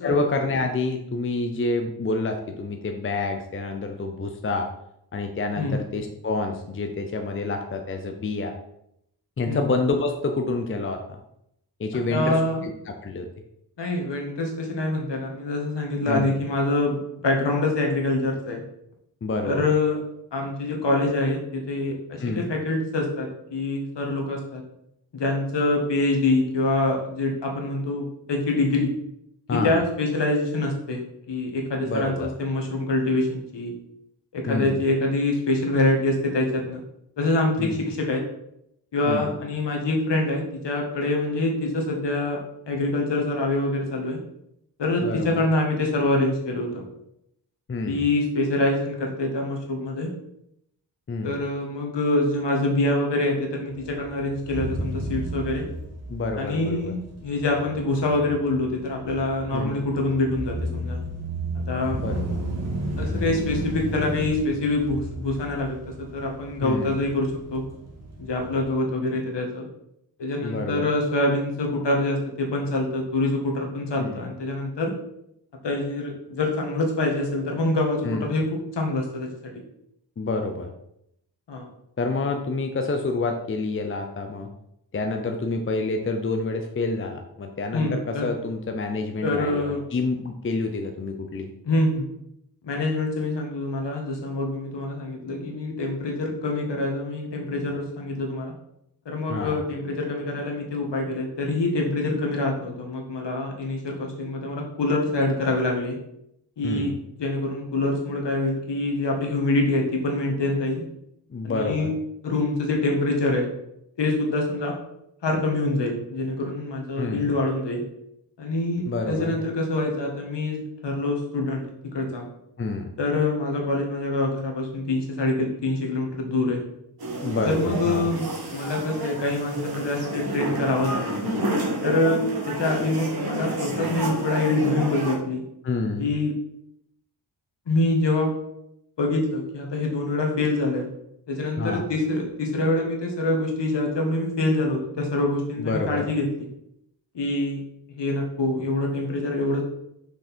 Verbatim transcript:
सर्व करण्याआधी तुम्ही जे बोललात, की तुम्ही ते बॅग्स, त्यानंतर तो भुसा आणि त्यानंतर हं. ते स्पॉन्स जे त्याच्यामध्ये लागतात, त्याचं बिया, यांचा बंदोबस्त कुठून केला होता? याचे आता वेंडर्स कुठे सापडले होते? नाही वेंडर्स तसे नाही म्हणता येणार. मी जसं सांगितलं आधी, हं. की माझं बॅकग्राऊंडच ॲग्रीकल्चरचं आहे. तर बरोबर. अ, आमचे जे कॉलेज आहे, तिथे असे काही हं. फॅकल्टीज असतात, की सर लोकं असतात, ज्यांचं पी-एच-डी किंवा जे आपण म्हणतो त्यांची डिग्री, की त्या हां. स्पेशलायझेशन असते, की एखाद्या सरांचं बरोबर. असते मशरूम कल्टिव्हेशनची, एखाद्याची हं. एखादी स्पेशल व्हेरायटी असते त्याच्यातनं. तसेच आमचे एक हं. शिक्षक आहेत किंवा हं. आणि माझी एक फ्रेंड आहे, तिच्याकडे म्हणजे तिचं सध्या ॲग्रीकल्चरचा रावे वगैरे चालू आहे. तर बरोबर. तिच्याकडनं आम्ही ते सर्व अरेंज केलं होतं. हं. ती स्पेशलायझेशन करते त्या मशरूममध्ये. तर हं. अ, मग अ, जे माझं बिया वगैरे आहे, ते तर मी तिच्याकडनं अरेंज केलं होतं समजा सीड्स वगैरे बरोबर, आणि बरोबर. हे जे आपण ते भुसा वगैरे बोललो, ते तर आपल्याला नॉर्मली हं. कुठे पण भेटून जाते समजा. आता बरोबर. असं काही स्पेसिफिक त्याला काही स्पेसिफिक भुस भुसा नाही लागत. तसं तर आपण हं. गवताचंही करू शकतो. जे आपलं गवत वगैरे येतं त्याचं. त्याच्यानंतर बरोबर. अ, सोयाबीनचं कुटार जे असतं ते पण चालतं. तुरीचं कुटार पण चालतं हं. आणि त्याच्यानंतर आता जर जर चांगलंच पाहिजे असेल, तर मग गव्हाचं कुटार हं. हे खूप चांगलं असतं त्याच्यासाठी. बरोबर. हां. तर मग तुम्ही कसं सुरुवात केली याला आता मग? त्यानंतर तुम्ही पहिले तर दोन वेळेस फेल झाला. मग हं. त्यानंतर तर कसं तुमचं मॅनेजमेंट तर राहिलं? अ, टीम केली होती का तुम्ही कुठली? हं, हं. मॅनेजमेंटचं मी सांगतो तुम्हाला. जसं मग मी तुम्हाला सांगितलं, की मी टेम्परेचर कमी करायचा मी टेम्परेचर सांगितलं तुम्हाला. तर मग अ, हां. टेम्परेचर कमी करायला मी ते उपाय केले. तरीही टेम्परेचर कमी राहत नव्हतं. मग मला इनिशियल कॉस्टिंगमध्ये मला कूलर्स ॲड करावे लागले, की हं. जेणेकरून कूलर्समुळे काय होईल, की जी आपली ह्युमिडिटी आहे ती पण मेंटेन राहील आणि बरोबर. रूमचं जे टेम्परेचर आहे, ते सुद्धा समजा फार कमी होऊन जाईल. जेणेकरून माझं हं. यील्ड वाढून जाईल आणि बरोबर. त्याच्यानंतर कसं व्हायचं, आता मी ठरलो स्टुडंट तिकडचा. हं. तर अ, माझं कॉलेज माझ्या गा घरापासून तीनशे साडे किल तीनशे किलोमीटर दूर आहे. तर मग बरोबर. अ, मला कसं आहे काही माणसांना त्यासाठी ट्रेन करावं लागतं. तर अ, त्याच्या आधी मग मला स्वतःच मी थोडा एक मोहीम बघितली, हं. की मी जेव्हा बघितलं, की आता हे दोन वेळा फेल झालंय. त्याच्यानंतर हां. तिसर तिसऱ्या वेळा मी त्या सर्व गोष्टी ज्याच्यामुळे मी फेल झालो होतो, त्या सर्व गोष्टींचा मी बरोबर. काळजी घेतली, की हे नको, एवढं टेम्परेचर एवढं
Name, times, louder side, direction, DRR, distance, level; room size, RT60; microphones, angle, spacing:
voice 1, 0.0-4.7 5.1-8.5 9.4-11.0 11.8-13.3 16.1-16.3 19.2-19.7 22.2-22.5 29.5-29.8 31.8-32.3 34.5-34.8 37.6-37.8 39.1-39.3 45.0-45.4 47.7-48.0 51.1-51.4 56.1-56.9 59.5-59.9 62.0-62.4 66.6-67.0 70.4-70.9 74.0-74.3 78.0-78.3 80.2-80.7 82.0-84.5 84.9-91.5 99.3-99.6 106.6-107.0 111.3-111.9 117.0-117.3 118.9-119.4 122.6-122.9 127.2-128.1 135.6-136.1 141.6-141.9 145.6-146.1, left 3 dB, 30° left, 5 dB, 0.6 m, -28 dB
voice 2, 11.9-12.6 13.8-18.6 19.4-20.0 20.3-24.6 25.1-28.9 29.5-31.0 31.3-33.7 34.3-36.8 37.2-38.2 38.9-42.4 42.7-44.2 44.8-46.8 47.9-50.1 51.2-55.7 56.4-61.0 61.6-62.0 63.0-67.6 68.2-69.7 70.2-74.9 75.6-79.5 81.5-81.7 87.7-88.3 89.2-89.8 91.6-92.1 92.6-98.5 99.1-106.0 106.6-106.9 107.2-110.8 111.4-111.9 112.2-113.5 114.0-114.8 115.2-117.8 118.4-121.6 121.9-122.2 123.0-126.6 127.4-131.2 131.8-135.4 136.0-136.3 137.7-138.3 139.0-140.8 141.3-146.5 147.1-147.6 148.0-149.6, left 2 dB, 70° left, 1 dB, 1.8 m, -25 dB
sound 1, 53.7-68.7, right 1 dB, 35° right, 2.0 m, -33 dB
sound 2, 127.0-135.2, right 1 dB, 55° right, 1.7 m, -29 dB
6.1 x 5.2 x 4.3 m, 0.78 s
wide cardioid pair, 135°, 44 cm